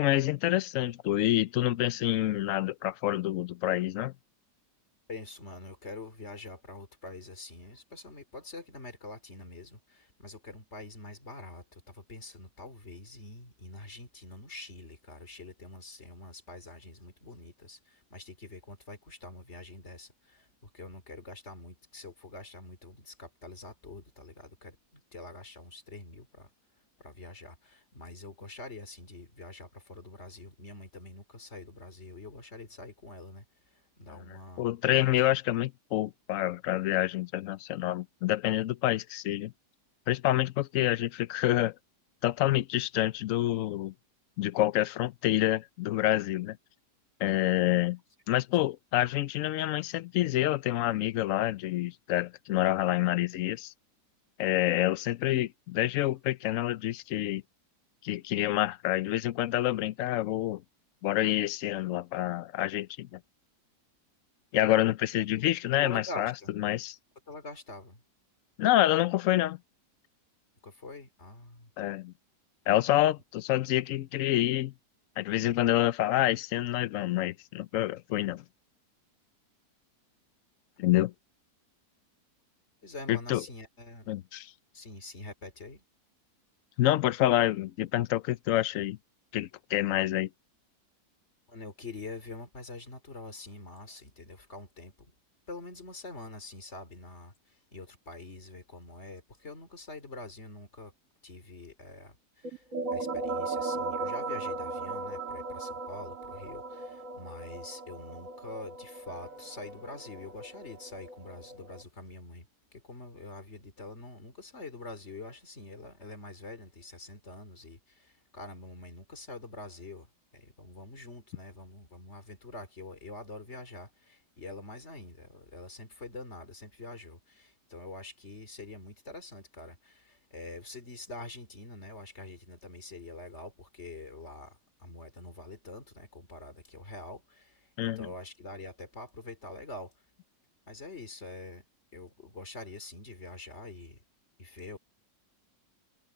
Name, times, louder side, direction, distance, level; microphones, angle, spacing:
voice 1, 0.0-4.1 34.3-39.5 40.1-41.7 42.2-43.9 44.4-46.6 47.2-48.0 48.3-53.7 54.4-57.4 58.0-60.6 61.0-63.2 64.5-66.9 68.6-69.6 71.8-72.1 72.7-74.7 75.2-78.4 80.8-81.1 83.1-83.4 84.1-84.5 86.8-89.0 89.3-90.3 137.8-138.1, left 14 dB, 65° left, 0.8 m, -27 dB
voice 2, 5.1-26.5 27.0-33.4 33.7-34.6 35.0-35.2 65.8-66.5 67.3-68.0 70.6-71.7 82.8-84.1 84.7-85.8 91.5-95.1 95.5-100.9 101.2-102.6 102.9-112.5 112.7-120.1 120.3-139.9 140.7-141.6 141.9-144.0 144.4-144.8, left 2 dB, 40° left, 3.1 m, -45 dB
sound 1, 102.4-111.8, right 3 dB, 50° right, 1.9 m, -37 dB
sound 2, 109.1-112.3, left 6 dB, 90° left, 3.7 m, -62 dB
omnidirectional pair, 1.8 m